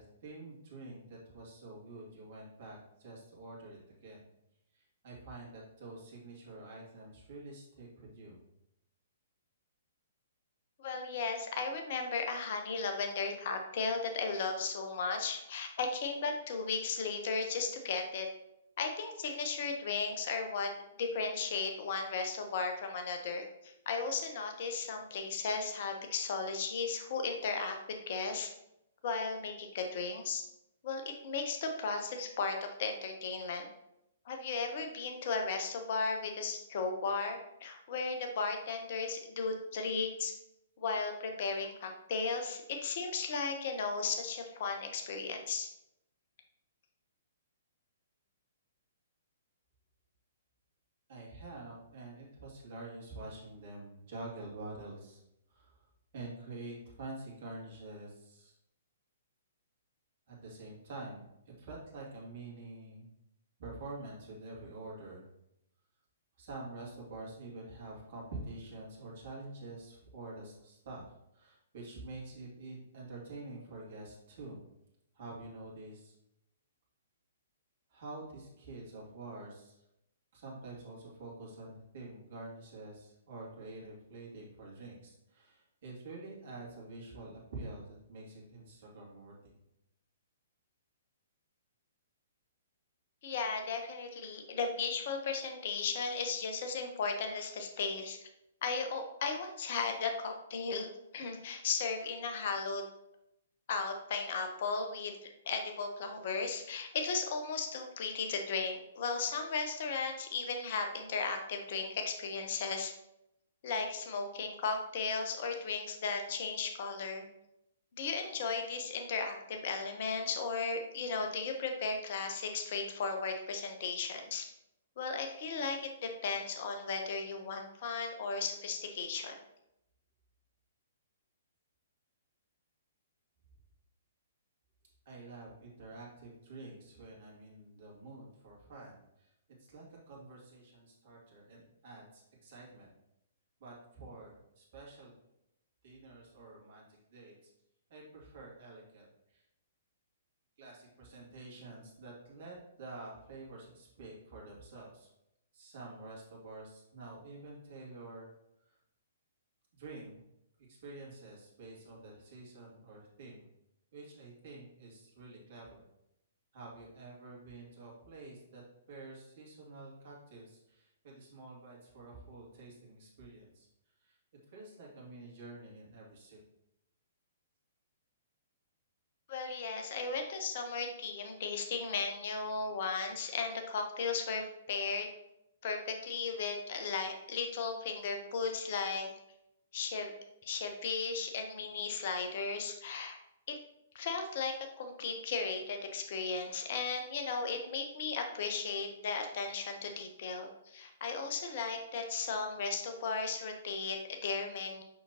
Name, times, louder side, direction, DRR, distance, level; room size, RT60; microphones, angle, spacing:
voice 1, 0.0-4.2 4.7-8.4 51.1-55.2 55.5-55.9 56.1-58.5 60.3-63.1 63.6-65.3 66.4-71.1 71.3-74.6 75.1-76.1 77.9-79.8 80.3-89.6 135.1-139.3 139.7-142.9 143.6-145.2 145.8-146.8 147.1-147.5 147.9-149.4 150.6-155.1 155.5-158.3 158.7-158.8 159.7-160.1 160.7-163.5 163.9-165.8 166.5-168.6 168.9-173.7 174.0-174.2 174.5-176.4, right 2 dB, 50° right, -4 dB, 2.3 m, -48 dB
voice 2, 10.8-18.3 18.8-20.7 21.0-28.5 29.0-30.4 30.8-33.7 34.3-40.3 40.8-45.7 93.2-98.2 98.6-100.9 101.1-102.8 103.7-112.9 113.6-117.3 118.0-124.5 125.0-129.3 179.3-185.1 185.6-189.1 189.7-190.1 190.4-193.2 193.5-193.6 193.9-204.8, left 4 dB, 45° left, 5 dB, 0.8 m, -35 dB
6.4 x 5.8 x 2.8 m, 0.82 s
figure-of-eight pair, 120°, 0 cm